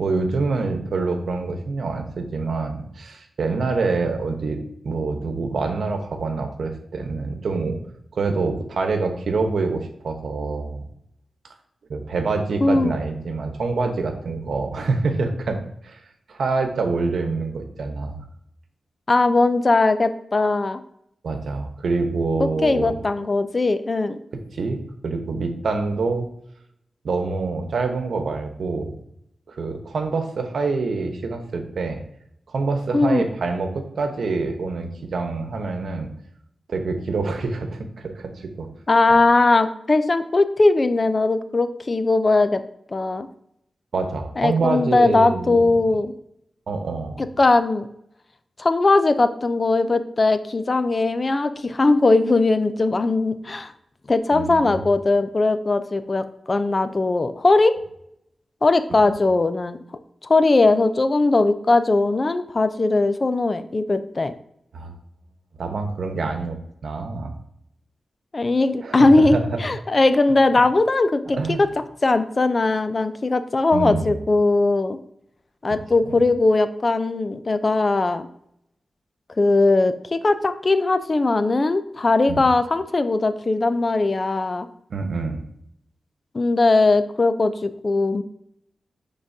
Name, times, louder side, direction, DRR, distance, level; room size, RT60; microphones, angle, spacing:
voice 1, 0.0-7.8 8.1-10.8 11.9-15.6 15.8-16.0 16.3-18.2 21.2-22.9 24.5-24.8 25.0-26.3 27.0-28.9 29.5-32.0 32.5-36.1 36.7-38.7 39.1-39.2 43.9-45.7 46.7-47.2 54.3-54.8 64.7-65.0 65.6-67.3 68.8-69.6 71.3-71.7 73.7-74.2 82.3-82.4 84.9-85.4, right 3 dB, 75° right, 5 dB, 1.0 m, -26 dB
voice 2, 12.6-12.9 19.1-20.8 22.6-24.2 32.9-33.2 38.9-42.6 42.9-43.3 44.4-46.1 47.4-47.9 48.6-53.7 54.1-57.7 58.6-59.8 60.2-64.3 68.3-71.7 72.0-75.0 75.6-78.3 79.4-84.7 86.3-88.2, left 3 dB, 40° left, 11 dB, 0.5 m, -19 dB
9.3 x 3.9 x 2.7 m, 0.73 s
cardioid pair, 70°, 0 cm